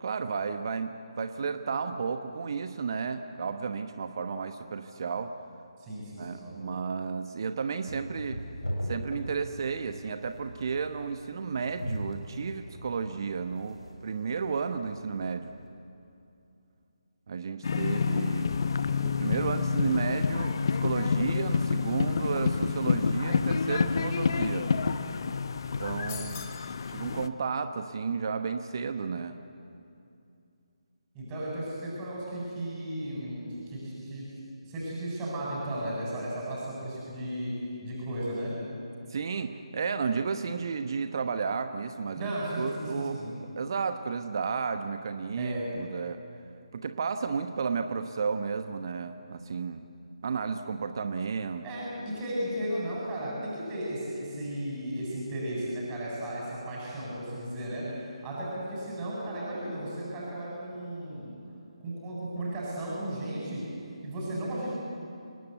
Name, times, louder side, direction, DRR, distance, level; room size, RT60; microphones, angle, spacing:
voice 1, 0.0-5.3 6.2-8.4 8.8-15.6 17.3-18.5 19.0-24.7 25.8-26.5 26.9-29.4 39.1-43.2 43.6-46.2 46.7-49.8 50.2-51.6 52.1-52.2, right 5 dB, 40° right, 7 dB, 1.1 m, -32 dB
voice 2, 5.8-6.7 31.1-34.3 34.7-37.5 37.8-38.5 42.2-43.3 45.4-45.6 51.6-61.4 61.8-63.6 64.0-64.7, right 1 dB, 15° right, -5 dB, 7.9 m, -35 dB
sound 1, 7.9-15.7, equal, 85° left, 6.5 m, -40 dB
sound 2, 17.6-27.3, left 5 dB, 45° left, 0.9 m, -28 dB
sound 3, 26.1-26.7, left 8 dB, 25° left, 2.7 m, -42 dB
28.5 x 19.5 x 8.3 m, 2.6 s
figure-of-eight pair, 150°, 3 cm